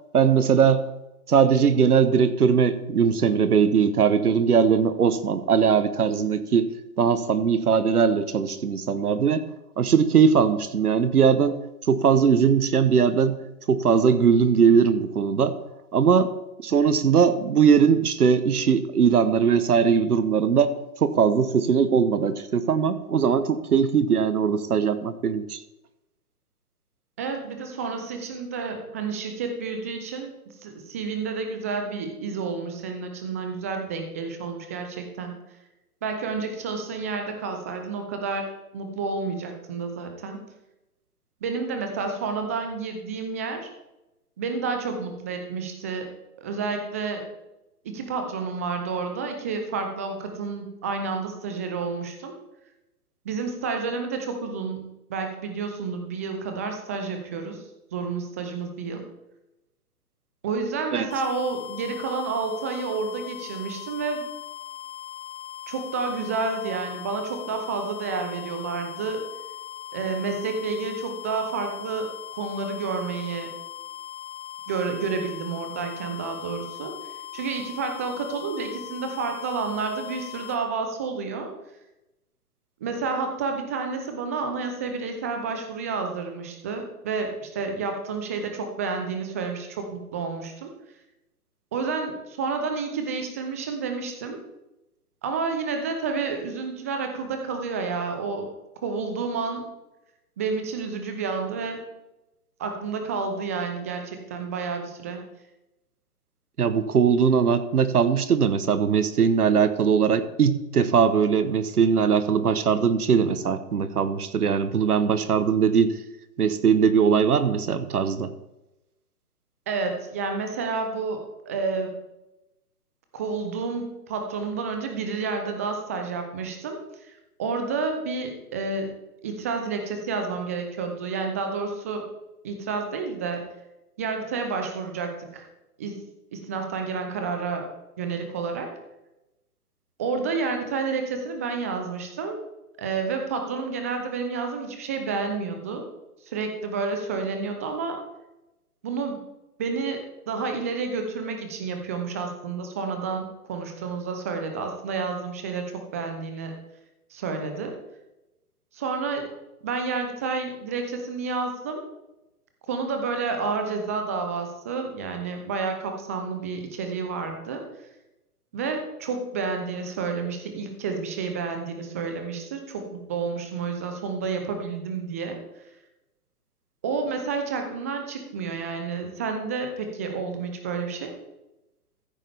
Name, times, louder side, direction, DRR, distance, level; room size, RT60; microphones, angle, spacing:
voice 1, 0.1-0.9 1.3-6.7 7.0-9.4 9.8-11.6 11.9-13.4 13.7-15.6 15.9-16.3 16.6-20.7 21.0-25.6 60.9-61.1 106.6-116.0 116.4-118.3, right 6 dB, 70° right, 13 dB, 1.2 m, -20 dB
voice 2, 27.2-30.3 30.6-35.3 36.0-38.5 38.7-40.4 41.4-43.7 44.4-46.1 46.4-47.3 47.8-52.3 53.2-57.6 57.9-59.0 60.4-64.2 65.7-69.3 69.9-72.1 72.4-73.5 74.7-76.9 77.3-81.5 82.8-90.7 91.7-94.4 95.2-98.5 98.8-99.7 100.4-101.8 102.6-105.2 119.7-122.0 123.1-127.1 127.4-128.9 129.2-132.0 132.4-133.4 134.0-135.4 135.8-136.1 136.3-137.7 138.0-138.7 140.0-142.4 142.8-145.9 146.3-148.0 148.8-149.2 149.6-156.5 157.1-157.7 158.7-159.3 159.6-161.8 162.7-167.6 168.5-175.4 176.8-181.1, right 4 dB, 10° right, 5 dB, 0.5 m, -30 dB
sound 1, 61.1-80.6, left 10 dB, 20° left, 2.6 m, -40 dB
14.5 x 8.3 x 3.5 m, 0.93 s
figure-of-eight pair, 135°, 46 cm